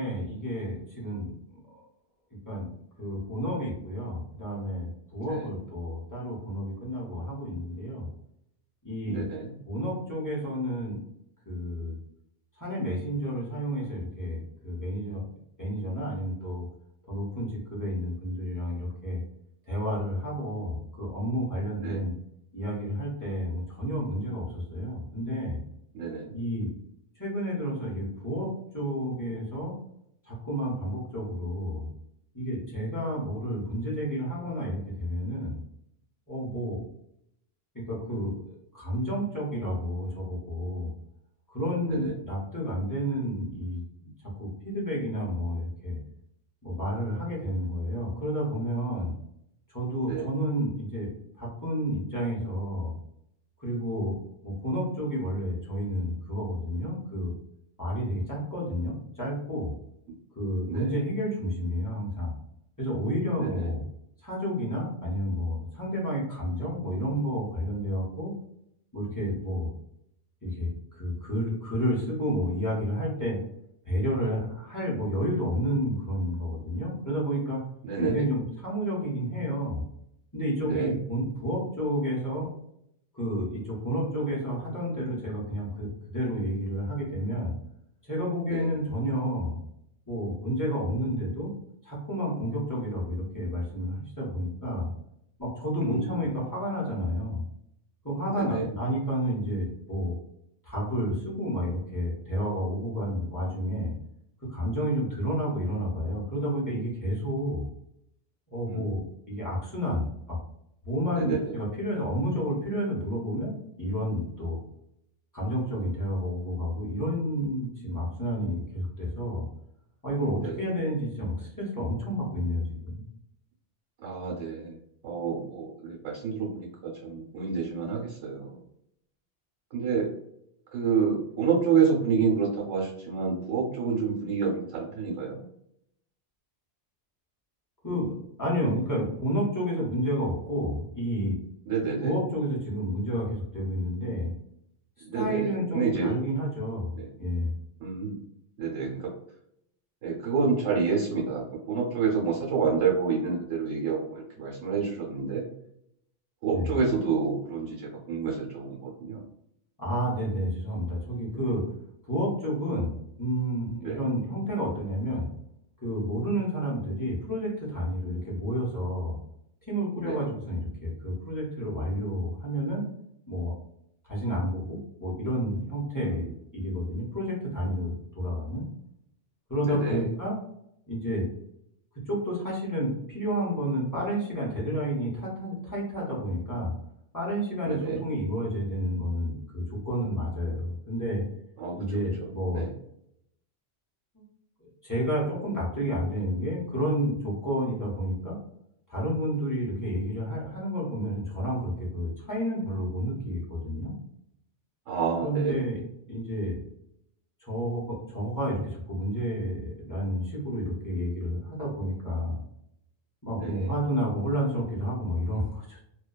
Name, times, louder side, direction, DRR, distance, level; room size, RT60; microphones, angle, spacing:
voice 1, 0.0-1.3 2.5-2.7 3.0-8.1 8.8-9.3 9.6-11.0 11.5-12.0 12.6-15.2 15.6-16.7 17.1-19.2 19.7-22.1 22.5-25.6 26.3-26.7 27.2-29.8 30.3-31.9 32.3-35.6 36.3-36.8 37.7-40.9 41.5-46.0 46.6-49.1 49.7-51.1 51.4-52.9 53.6-54.1 54.4-57.3 57.8-59.7 60.4-62.3 62.8-63.9 64.2-68.4 68.9-69.7 70.4-73.4 73.9-77.7 78.0-79.8 80.3-82.5 83.1-87.5 88.0-89.6 90.1-91.5 91.8-94.9 95.4-97.4 98.0-100.1 100.6-103.9 104.4-107.6 108.5-109.0 109.3-110.4 110.8-114.6 115.3-119.5 120.0-123.0 137.8-141.4 142.0-144.3 145.1-146.9 147.2-147.5 156.5-156.7 159.8-161.6 162.1-162.9 163.2-165.3 165.8-169.2 169.7-172.9 173.3-173.5 174.1-176.3 176.5-178.7 179.5-180.4 180.9-181.3 182.1-186.7 187.1-191.2 191.7-192.6 194.1-194.2 194.8-198.4 198.9-204.0 205.2-205.8 206.1-206.6 207.4-212.4 213.2-215.8, equal, 20° left, -6 dB, 0.7 m, -30 dB
voice 2, 9.1-9.5 21.8-22.0 25.9-26.3 41.9-42.1 50.1-50.3 60.7-60.9 63.4-63.6 77.8-78.2 80.6-81.0 88.5-88.7 95.8-96.2 98.4-98.7 108.7-109.0 111.1-111.5 120.4-120.5 124.0-124.8 125.0-128.6 129.7-130.1 130.7-135.4 141.7-142.1 145.1-145.5 145.7-146.1 147.0-147.1 147.8-148.2 148.6-149.1 150.0-151.4 151.7-155.5 156.4-159.2 163.8-164.1 170.0-170.2 176.0-176.3 179.6-180.1 187.7-188.0 191.6-191.7 192.5-192.7 204.9-205.6 213.4-213.7, right 5 dB, 85° right, -3 dB, 1.1 m, -28 dB
2.6 x 2.2 x 2.2 m, 0.74 s
omnidirectional pair, 1.2 m